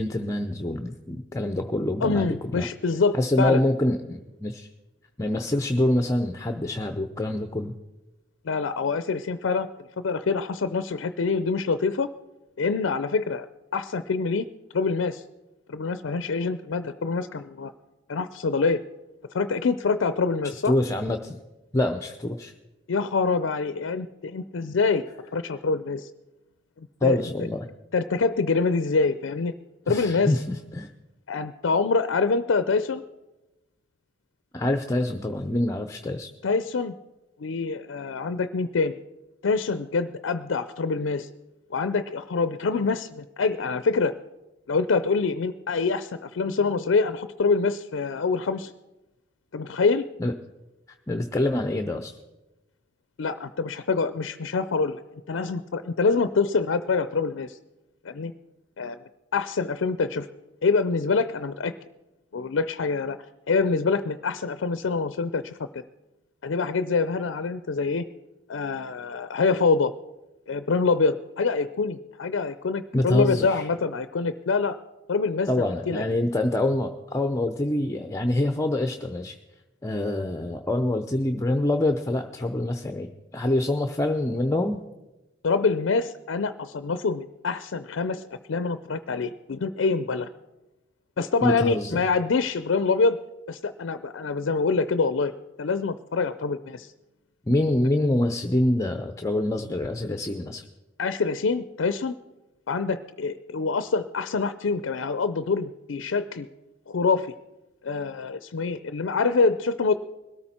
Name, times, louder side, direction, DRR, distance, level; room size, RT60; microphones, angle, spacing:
voice 1, 0.0-2.7 3.1-4.7 5.2-7.7 20.6-21.4 21.7-22.5 27.0-27.7 29.9-30.9 34.5-36.3 50.2-50.3 51.1-52.2 72.9-73.7 75.5-79.4 79.8-84.8 91.4-92.0 97.5-100.6, left 1 dB, 15° left, 6 dB, 0.6 m, -26 dB
voice 2, 2.0-3.6 8.4-9.7 10.0-12.1 12.6-13.5 13.7-14.5 14.7-15.2 15.7-17.7 18.1-18.8 19.3-20.7 22.9-25.0 25.3-26.1 26.8-27.2 27.9-29.5 29.9-30.3 31.3-33.0 36.4-36.9 37.4-39.0 39.4-41.3 41.7-44.1 44.7-48.7 49.5-50.0 53.2-55.0 55.3-57.6 58.0-58.3 58.8-59.0 59.3-60.3 60.6-61.7 62.3-63.2 63.5-65.8 66.4-68.0 68.5-69.9 70.5-74.8 75.1-75.5 75.9-76.0 85.4-88.2 88.5-90.3 91.2-93.2 93.5-95.3 95.6-96.9 98.0-98.1 101.0-102.1 102.7-106.5 106.9-107.3 107.8-109.9, left 4 dB, 70° left, 12 dB, 0.5 m, -25 dB
21.0 x 13.5 x 4.3 m, 1.0 s
head